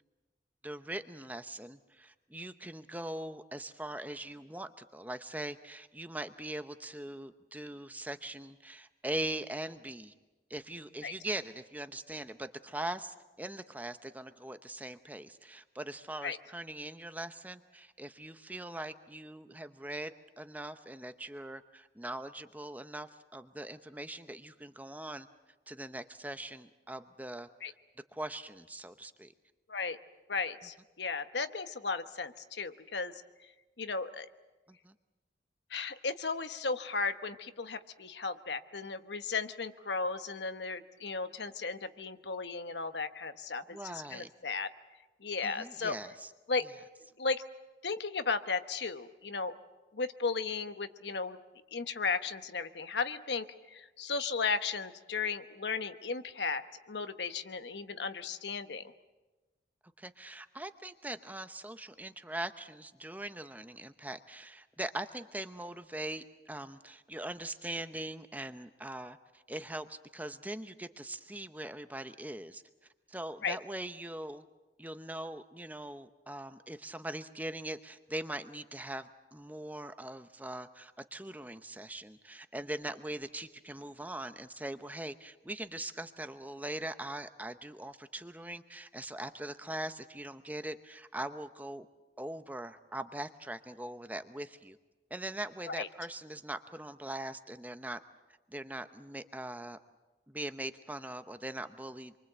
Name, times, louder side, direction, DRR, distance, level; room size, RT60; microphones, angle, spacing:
voice 1, 0.6-10.1 10.5-25.3 25.7-27.5 28.1-29.3 34.7-34.9 43.7-44.3 45.4-46.3 46.6-46.7 60.0-72.6 73.1-74.4 74.8-91.9 92.2-94.8 95.1-98.0 98.5-99.8 100.3-102.2, right 1 dB, 10° right, 10 dB, 0.8 m, -41 dB
voice 2, 30.3-33.2 33.8-34.3 35.7-44.7 45.2-46.0 46.5-46.7 47.2-47.4 47.8-49.5 49.9-51.4 51.7-56.6 56.9-58.8 73.4-73.6 95.7-95.9, left 4 dB, 75° left, 10 dB, 1.1 m, -35 dB
26.5 x 24.0 x 8.0 m, 1.2 s
head